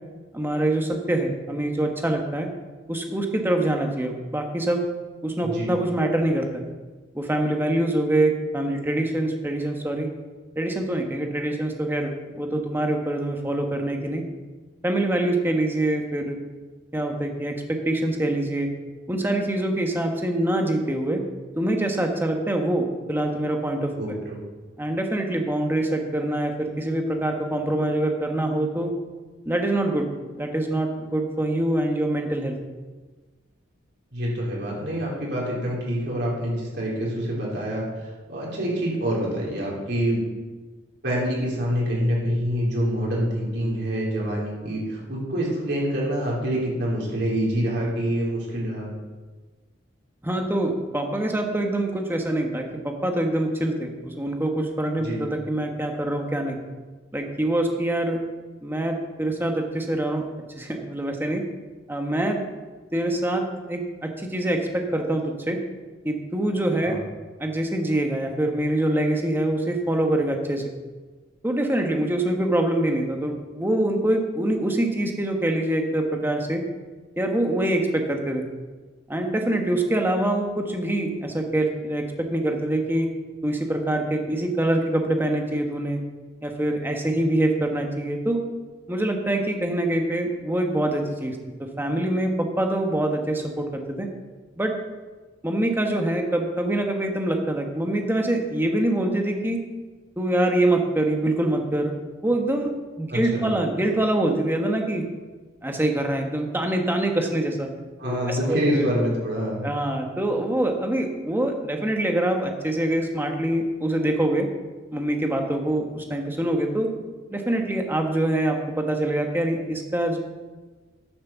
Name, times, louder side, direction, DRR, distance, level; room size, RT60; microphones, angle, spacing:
voice 1, 0.3-2.5 2.9-4.8 5.2-6.6 7.1-10.1 10.6-14.2 14.8-16.4 16.9-18.7 19.1-21.2 21.6-23.9 24.8-28.9 29.4-30.1 30.3-32.6 50.2-56.6 57.1-58.2 58.6-60.2 60.5-61.4 61.9-62.4 62.9-65.6 66.0-67.0 67.4-70.7 71.4-76.6 77.2-78.4 79.1-83.1 83.4-86.0 86.4-88.4 88.9-94.1 94.6-94.7 95.4-99.6 100.2-101.9 102.2-102.7 103.0-105.0 105.6-107.7 108.0-108.8 109.6-114.5 114.9-116.9 117.3-120.2, right 1 dB, 10° right, 3 dB, 1.2 m, -25 dB
voice 2, 24.0-24.4 34.1-40.2 41.0-48.9 55.0-55.2 66.8-67.0 103.1-103.5 108.0-109.6, equal, 65° right, -5 dB, 3.6 m, -26 dB
9.8 x 6.6 x 6.9 m, 1.3 s
head